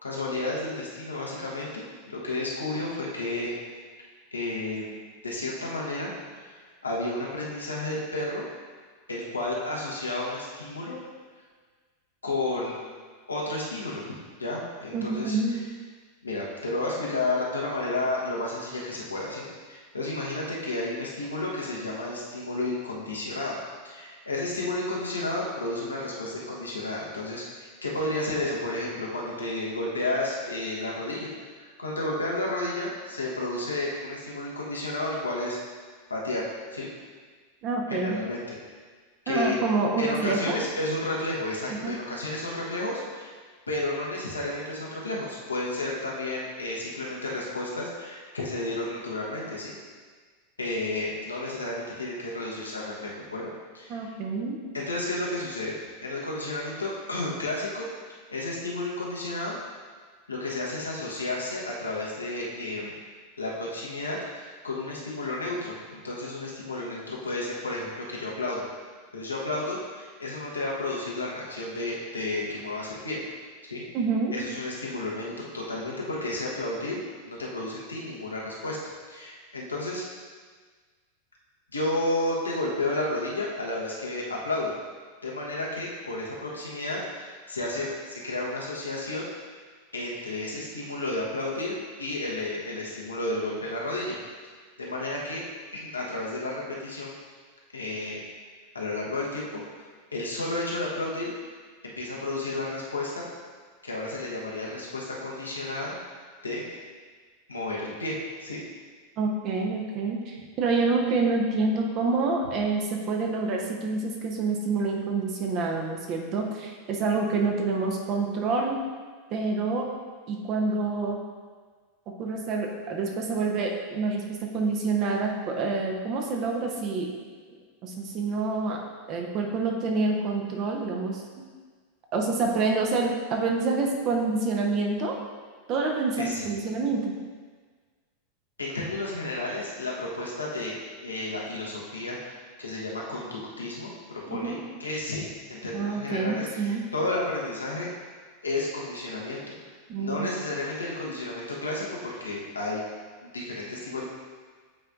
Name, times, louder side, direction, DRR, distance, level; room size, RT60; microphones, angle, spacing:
voice 1, 0.0-3.5 4.3-6.1 6.4-8.4 9.1-11.0 12.2-12.7 13.3-14.1 14.4-15.6 16.2-23.6 23.8-31.3 31.6-35.6 36.1-36.9 37.9-38.6 39.2-39.6 40.0-43.3 43.7-49.7 50.6-54.1 54.7-55.7 56.0-57.9 58.3-59.6 60.3-62.9 63.4-68.7 69.1-73.2 73.7-73.8 74.3-78.8 79.1-80.0 81.7-84.7 85.2-89.3 89.9-94.2 94.8-95.4 95.7-97.1 97.7-98.2 98.7-99.6 100.1-101.3 101.8-103.2 103.8-105.9 106.4-106.8 107.5-108.6 136.2-136.4 138.6-145.2 145.5-147.9 148.4-149.5 150.0-152.8 153.2-154.0, left 2 dB, 80° left, -4 dB, 1.1 m, -32 dB
voice 2, 14.9-15.6 37.6-38.2 39.3-40.6 41.8-42.0 53.9-54.6 73.9-74.3 109.2-118.8 119.3-119.9 120.3-121.2 122.2-127.1 127.8-128.8 129.1-131.4 132.1-135.2 135.7-137.1 144.3-144.6 145.7-146.8 149.9-150.3, right 3 dB, 40° right, 1 dB, 0.9 m, -27 dB
8.4 x 4.5 x 2.6 m, 1.5 s
figure-of-eight pair, 90°, 0 cm